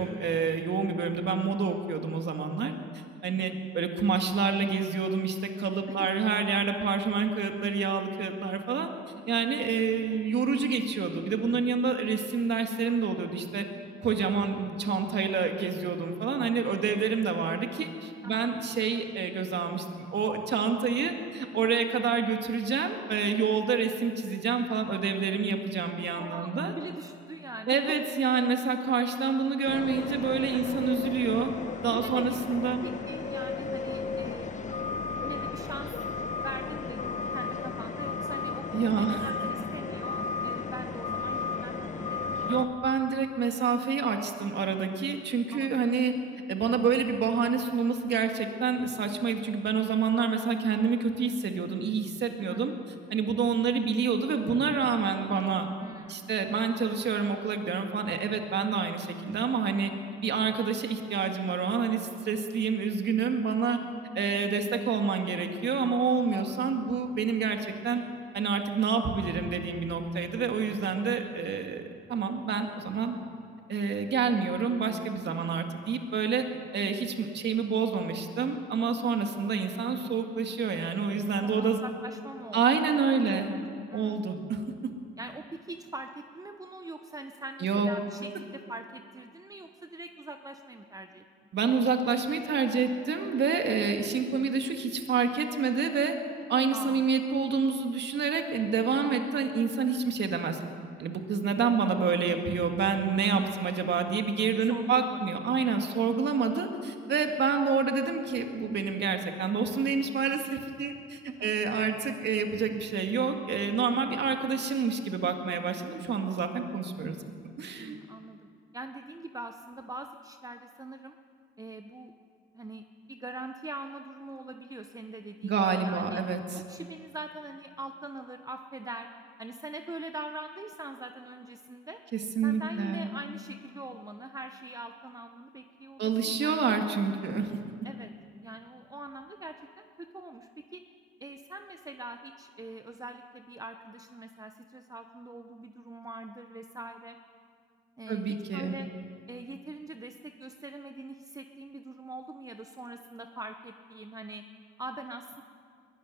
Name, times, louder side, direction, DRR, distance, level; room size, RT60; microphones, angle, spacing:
voice 1, 0.0-2.7 3.2-8.9 9.3-13.7 14.0-26.7 27.7-31.5 31.8-32.8 38.7-39.3 42.5-46.1 46.5-52.7 53.1-55.7 56.1-59.9 60.2-63.8 64.1-68.0 68.3-73.2 73.7-76.4 76.7-81.8 82.5-83.6 83.9-84.6 87.6-87.9 91.5-96.1 96.5-100.6 101.0-117.1 117.6-118.0 125.4-126.4 132.1-133.1 136.0-137.5 148.1-148.8, right 5 dB, 60° right, 5 dB, 2.0 m, -28 dB
voice 2, 26.2-28.0 31.9-32.4 32.6-34.5 35.2-36.0 36.4-37.0 37.3-42.7 45.5-45.8 52.5-52.6 55.8-56.4 66.3-66.7 75.4-75.5 81.4-82.8 83.1-84.3 85.2-91.2 93.3-93.4 96.7-97.1 103.3-103.7 104.7-105.2 111.3-111.6 117.7-118.4 118.7-121.1 121.6-122.1 122.5-126.2 126.7-129.1 129.4-132.0 132.4-136.5 137.8-138.1 138.4-140.8 141.2-147.2 148.0-148.9 149.3-154.4 154.8-155.4, right 2 dB, 15° right, 7 dB, 1.0 m, -43 dB
sound 1, 29.7-42.7, left 4 dB, 35° left, 1.2 m, -34 dB
21.5 x 13.0 x 9.6 m, 2.2 s
cardioid pair, 90°, 20 cm